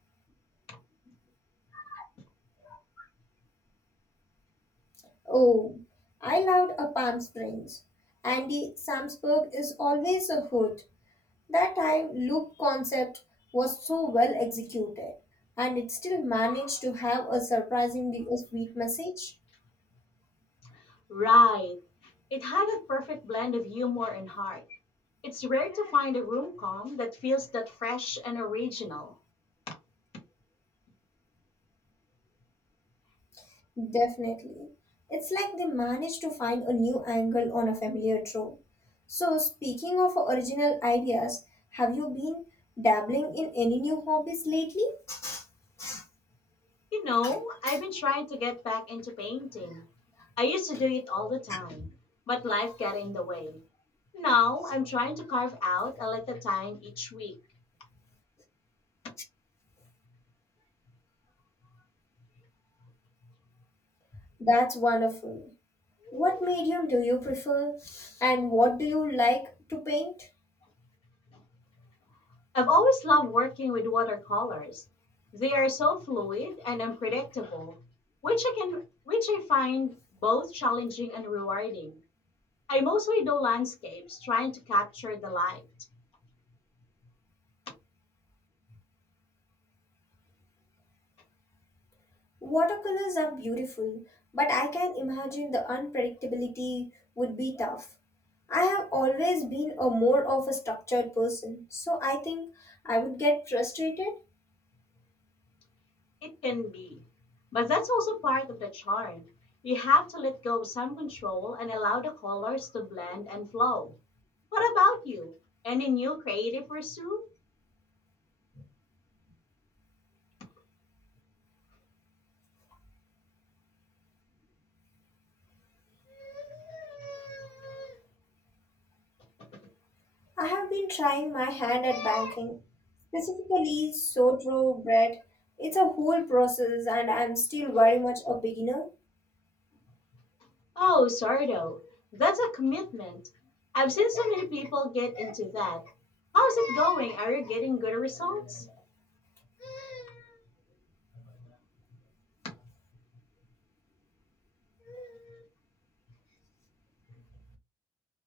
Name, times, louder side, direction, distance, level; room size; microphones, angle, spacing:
voice 1, 1.7-2.0 5.2-5.8 6.2-7.8 8.2-10.8 11.5-13.1 13.5-15.1 15.6-19.3 33.8-34.7 35.1-38.5 39.1-41.4 41.7-42.4 42.8-45.4 45.8-46.0 47.2-47.3 47.7-47.8 49.6-49.7 51.5-51.6 64.4-65.5 66.1-70.3 92.4-94.0 94.3-96.8 97.2-97.9 98.5-104.2 130.4-132.5 133.1-135.2 135.6-138.9, left 1 dB, 30° left, 1.1 m, -28 dB
voice 2, 21.1-21.7 22.3-24.6 25.2-29.1 46.9-49.8 50.4-51.8 52.3-53.6 54.1-57.3 66.0-66.3 72.5-74.8 75.3-77.7 78.2-79.9 80.2-82.0 82.7-85.6 106.2-107.0 107.5-109.2 109.6-113.9 114.5-115.3 115.6-117.2 126.2-128.0 131.9-132.4 137.7-137.9 140.8-143.2 143.7-145.8 146.3-148.7 149.6-150.3 154.9-155.4, left 3 dB, 75° left, 1.1 m, -29 dB
2.2 x 2.1 x 3.1 m
cardioid pair, 115°, 10 cm